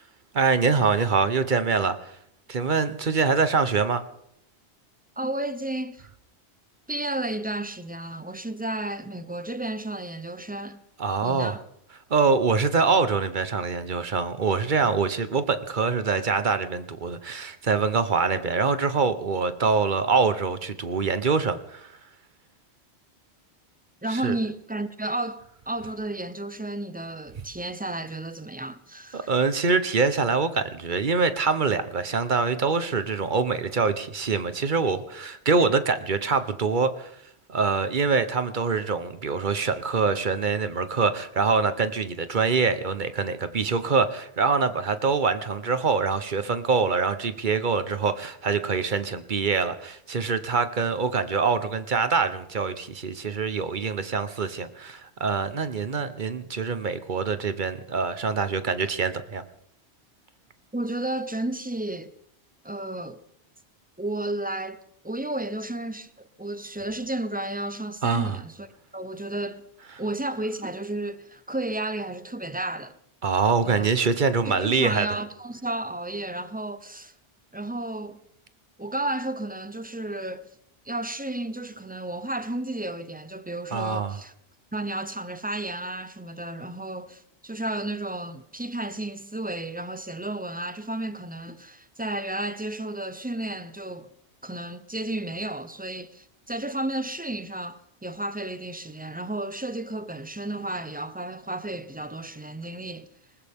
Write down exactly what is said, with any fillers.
哎，您好，您好，又见面了。请问最近还在上学吗？哦，我已经毕业了一段时间了，我是在美国这边上的研究生。你哦，呢？哦，我是在澳洲那边上的研究生。我是这样，我其实我本科是在加拿大这边读的，在温哥华那边。然后之后我到了澳洲去读研究生。然后是，你感觉澳澳洲的研究生，你的体验下来觉得怎么样？呃，其实体验下来，我感觉，因为他们两个相当于都是这种欧美的教育体系嘛，其实我给我的感觉差不多。呃，因为他们都是这种，比如说选课选哪哪门课，然后呢，根据你的专业有哪个哪个必修课，然后呢把它都完成之后，然后学分够了，然后 G P A 够了之后，他就可以申请毕业了。其实它跟我感觉澳洲跟加拿大这种教育体系其实有一定的相似性。呃，那您呢？您觉着美国的这边呃上大学感觉体验怎么样？我觉得整体，呃，我来，我因为我研究生是我学的是建筑专业，要上三年，啊，所以呃我觉得我现在回忆起来，就是课业压力还是特别大的。哦，我感觉您学建筑蛮经常厉害的。要通宵熬夜，然后，然后我刚来说可能就是要适应，就是可能文化冲击也有一点，就比如说，啊，让你要抢着发言啊什么的，然后就是要有那种批判性思维，然后写论文啊，这方面可能在原来接受的训练就可能接近于没有，所以在这方面的适应上也花费了一定时间，然后设计课本身的话也要花花费比较多时间精力。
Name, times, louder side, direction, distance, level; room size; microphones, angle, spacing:
voice 1, 0.3-2.1 2.5-4.0 11.0-11.5 12.1-21.9 24.1-24.4 29.1-37.1 37.5-59.4 68.0-68.4 73.2-75.1 83.7-84.2, right 4 dB, 50° right, 1.0 m, -24 dB
voice 2, 5.2-6.1 6.9-10.8 11.2-11.6 24.0-29.3 60.7-62.1 62.6-63.2 64.0-64.8 65.0-68.7 68.9-69.7 70.0-73.0 73.6-73.9 74.4-77.1 77.5-78.2 78.8-80.5 80.8-84.3 84.7-94.1 94.4-103.1, right 1 dB, 10° right, 0.5 m, -32 dB
20.0 x 19.5 x 3.6 m
omnidirectional pair, 1.1 m